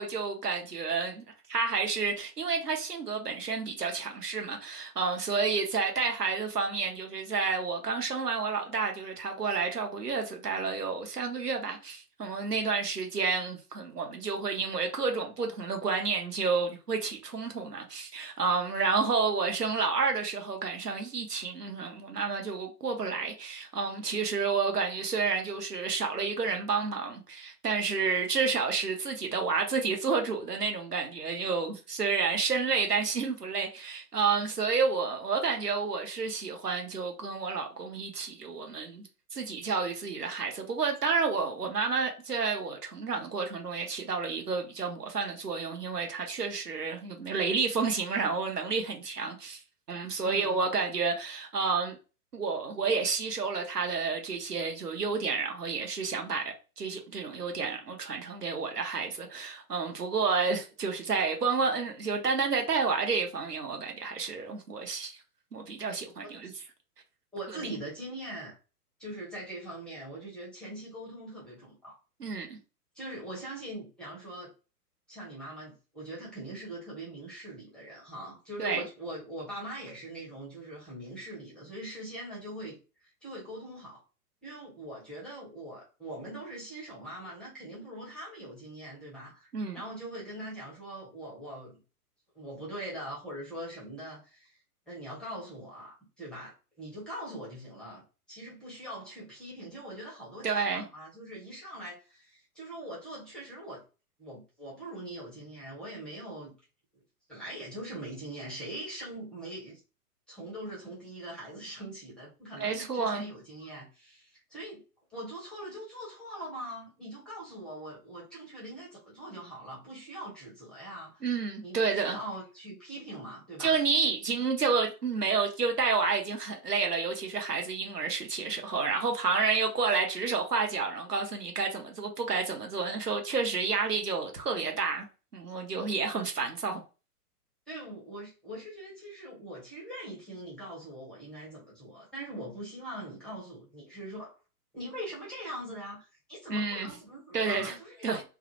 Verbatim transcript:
就感觉他还是因为他性格本身比较强势嘛，嗯，所以在带孩子方面，就是在我刚生完我老大，就是他过来照顾月子，带了有三个月吧。嗯，那段时间，可能我们就会因为各种不同的观念就会起冲突嘛。嗯，然后我生老二的时候赶上疫情，嗯，我妈妈就过不来。嗯，其实我感觉虽然就是少了一个人帮忙，但是至少是自己的娃自己做主的那种感觉，就虽然身累但心不累。嗯，所以我我感觉我是喜欢就跟我老公一起，就我们自己教育自己的孩子。不过当然我我妈妈在我成长的过程中也起到了一个比较模范的作用，因为她确实雷厉风行，然后能力很强。嗯，所以我感觉，嗯，我我也吸收了她的这些就优点，然后也是想把这种这种优点然后传承给我的孩子。嗯，不过就是在光光嗯，就单单在带娃这一方面，我感觉还是我喜我比较喜欢就是我自己的经验就是在这方面，我就觉得前期沟通特别重要。嗯就是我相信，比方说像你妈妈，我觉得她肯定是个特别明事理的人哈。就是我对，我我爸妈也是那种就是很明事理的，所以事先呢就会就会沟通好。因为我觉得我我们都是新手妈妈，那肯定不如他们有经验，对吧？然嗯后就会跟他讲说我我我不对的，或者说什么的，那你要告诉我，对吧？你就告诉我就行了。其实不需要去批评。就我觉得好多家长对，啊，就是一上来就说我做，确实我我我不如你有经验，我也没有，本来也就是没经验，谁生没从都是从第一个孩子生起的，不可没能之前错，有经验。所以我做错了就做错了吗？你就告诉我，我我正确的应该怎么做就好了，不需要指责呀，嗯，你不需对的。要去批评嘛，对吧？就你已经就没有就带娃已经很累了，尤其是孩子婴儿时期的时候，然后旁人又过来指手画脚，然后告诉你该怎么做，不该怎么做，那时候确实压力就特别大，嗯，我就也很烦躁。对，我是我是觉得，其实我其实愿意听你告诉我我应该怎么做，但是我不希望你告诉你是说你为什么这样子呀？你怎么不能嗯，怎么怎么对对样啊？就是那对种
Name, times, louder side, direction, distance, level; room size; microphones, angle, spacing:
voice 1, 0.0-49.6 49.9-52.0 52.3-65.2 65.5-66.5 72.2-72.6 78.6-78.8 89.5-89.8 100.4-100.8 112.6-113.2 121.2-122.2 123.6-135.1 135.3-136.8 146.5-146.9 147.3-147.8 148.0-148.2, right 4 dB, 85° right, 0.9 m, -30 dB
voice 2, 50.2-50.7 66.2-66.4 67.3-68.5 69.0-72.0 72.9-74.5 75.1-84.0 84.4-91.8 92.3-94.5 94.9-103.8 104.2-106.5 107.3-109.8 110.3-114.8 115.1-121.3 121.6-123.7 124.3-124.4 137.7-144.3 144.7-148.2, right 1 dB, ahead, 0.6 m, -42 dB
2.3 x 2.0 x 2.9 m
figure-of-eight pair, 110°, 46 cm